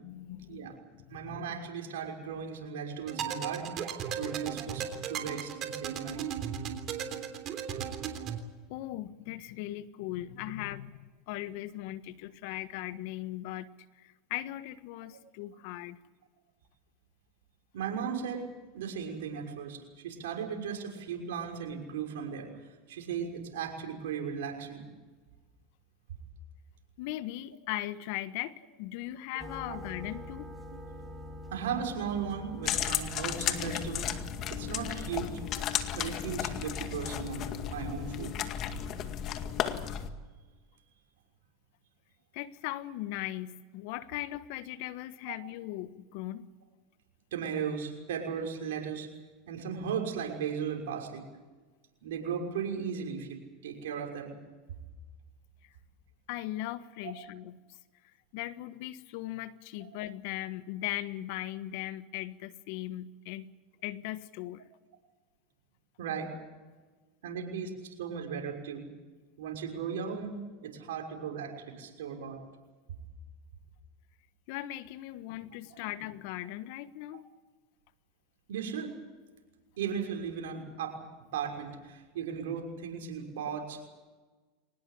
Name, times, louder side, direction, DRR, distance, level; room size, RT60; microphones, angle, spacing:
voice 1, 0.0-0.7 1.1-1.4 8.7-13.7 14.0-16.0 27.0-30.5 42.3-46.5 56.3-57.6 58.3-63.5 63.8-64.6 74.5-77.2, left 15 dB, 65° left, 14 dB, 1.3 m, -39 dB
voice 2, 1.1-3.7 4.1-6.3 17.7-18.4 18.7-22.5 22.9-24.8 29.7-29.8 31.5-34.2 34.5-35.4 35.9-38.4 47.3-49.1 49.5-51.2 52.0-53.4 53.6-54.4 57.0-57.1 66.0-66.3 67.2-68.9 69.4-72.4 78.5-78.9 79.8-81.0 81.3-83.8, right 7 dB, 80° right, 1 dB, 6.0 m, -36 dB
sound 1, 3.0-8.4, right 8 dB, 45° right, 3.4 m, -36 dB
sound 2, 29.4-38.3, left 1 dB, 5° right, 3.5 m, -46 dB
sound 3, 32.6-40.1, left 10 dB, 50° left, 2.0 m, -34 dB
23.5 x 19.5 x 8.5 m, 1.3 s
hypercardioid pair, 100°, 0 cm